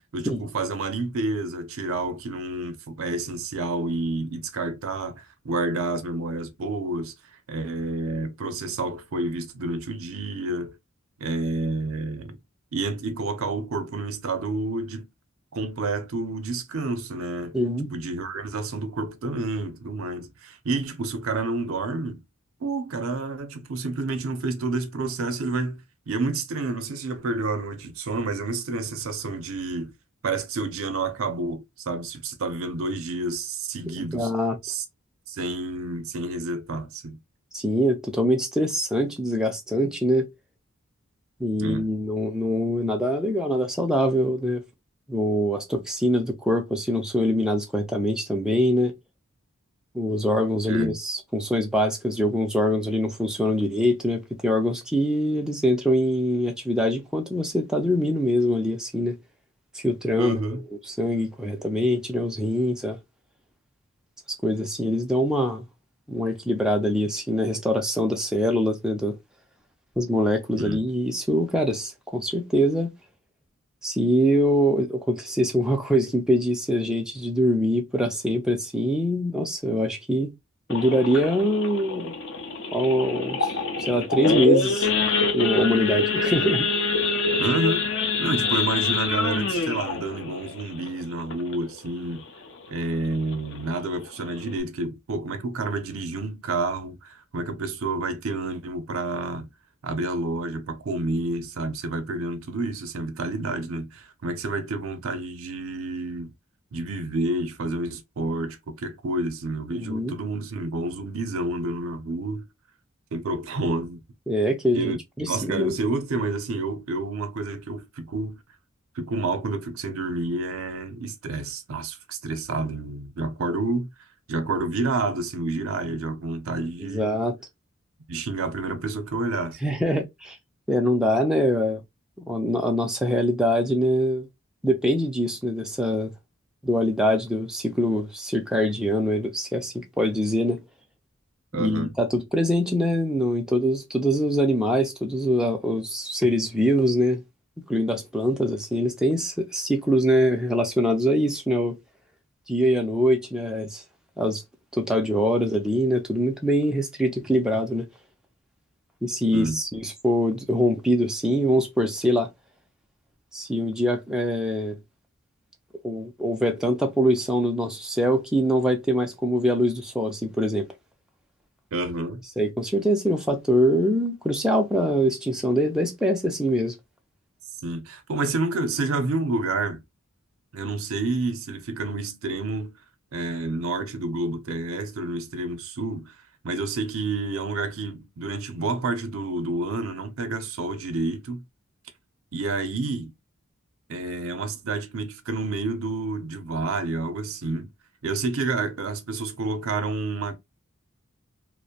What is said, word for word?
Do tipo, fazer uma limpeza, tirar o que não fo- é essencial e, e descartar, guardar as memórias boas, é, processar o que foi visto durante o dia, é, e, ent- e colocar o corpo num estado de completo descanso, né? Sim. Tipo, de reorganização do corpo também, e tudo mais. E, tipo, se o cara não dorme, pô, o cara, tipo, simplesmente não fez todo esse processo, ele vai... E é muito estranho, não sei se você já perdeu a noite de sono, mas é muito estranha a sensação de parece que seu dia não acabou, sabe? Tipo, você tá vivendo dois dias seguidos Exato. s- sem, sem resetar, assim. Sim, é totalmente estressante, desgastante, né? E É. não, não é nada legal, nada saudável, né? O, as toxinas do corpo, assim, não são eliminadas corretamente também, né? Os órgãos ali, É. as funções básicas de alguns órgãos ali não funcionam direito, né? Porque tem órgãos que eles entram em atividade enquanto você está dormindo mesmo ali, assim, né? Filtrando Aham. o sangue corretamente, né? Os rins, a- essas coisas assim, eles dão uma, uma equilibrada ali, assim, na restauração das células, né? Do, das moléculas ali. Sim. E isso, cara, com certeza, se eu, acontecesse alguma coisa que impedisse a gente de dormir para sempre, assim, nossa, eu acho que não duraria, aos, sei lá, três meses o- a humanidade. Aham. Não, tipo, eu imagino a galera, sei lá, andando igual uns zumbis na rua, assim, é, nada vai funcionar direito, porque, pô, como é que o cara vai dirigir um carro? Como é que a pessoa vai ter ânimo para abrir a loja, para comer, sabe? Você vai perdendo tudo isso, assim, a vitalidade, né? Como é que você vai ter vontade de, de viver, de fazer um esporte, qualquer coisa, assim? Eu vejo Uhum. todo mundo, assim, igual um zumbizão andando na rua, sem propósito. É que a Eu, gente nossa, cara, eu não precisa. sei você, mas assim, eu, eu uma coisa que eu fico, fico mal quando eu fico sem dormir é estresse. Nossa, eu fico estressado. Eu já acordo, já acordo virado, assim, no giraia, já com vontade de, Exato. de xingar a primeira pessoa que eu olhasse. É, não dá, né? A, a nossa realidade, né, depende disso, né? Dessa dualidade do ciclo circadiano, aí, se é assim que pode dizer, né? E Aham. tá tudo presente, né? No, em todos, todos os animais, todos os, os seres vivos, né? Incluindo as plantas, assim, eles têm c- ciclos, né? Relacionados a isso, né? O dia e a noite, né? As, as total de horas ali, né? Tudo muito bem restrito, equilibrado, né? E se, Hum. se isso for rompido assim, vamos supor, sei lá, se um dia é, hou- houver tanta poluição no nosso céu que não vai ter mais como ver a luz do sol, assim, por exemplo. Aham. Isso aí com certeza seria um fator crucial para a extinção da da espécie, assim mesmo. Sim. Pô, mas você nunca, você já viu um lugar, eu não sei se ele fica no extremo é, norte do globo terrestre ou no extremo sul, mas eu sei que é um lugar que durante boa parte do, do ano não pega sol direito. E aí é uma cidade que meio que fica no meio do, de vale, algo assim. Eu sei que a- as pessoas colocaram uma,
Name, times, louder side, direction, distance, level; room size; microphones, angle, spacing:
voice 1, 0.0-7.1 7.5-10.8 11.2-12.4 12.7-15.1 15.5-17.6 17.9-22.2 22.6-29.9 30.2-34.3 34.6-34.8 35.3-37.2 41.6-41.8 50.7-50.9 60.2-60.6 70.6-70.8 87.4-87.9 88.2-92.2 92.7-99.5 99.8-106.3 106.7-112.4 113.1-114.0 114.7-118.4 119.0-123.9 124.3-127.3 128.1-129.6 141.5-141.9 159.3-159.6 171.7-172.2 177.6-179.8 180.5-182.7 183.1-186.1 186.4-191.4 192.3-193.1 193.9-197.7 198.0-200.3, right 2 dB, 75° right, 0.5 m, -29 dB
voice 2, 17.5-17.9 33.9-34.6 37.5-40.3 41.4-44.6 45.1-48.9 49.9-59.2 59.7-60.6 60.9-63.0 64.4-65.6 66.1-69.2 70.0-72.9 73.8-80.3 80.7-82.1 82.7-83.6 83.9-84.9 85.3-86.7 109.7-110.2 114.3-114.9 115.2-115.8 126.8-127.4 129.6-130.4 130.7-131.8 132.3-134.3 134.6-136.1 136.6-140.6 141.6-147.2 147.7-151.8 152.5-153.8 154.2-154.4 154.7-157.9 159.0-162.3 163.3-164.8 165.8-170.7 172.4-176.7, equal, 5° right, 0.4 m, -24 dB
Idling / Accelerating revving vroom / Sawing, 80.7-91.8 92.2-92.4 92.6-92.7 93.2-93.5 94.0-94.1 94.3-94.6, left 4 dB, 60° left, 0.5 m, -25 dB
2.5 x 2.0 x 2.7 m
head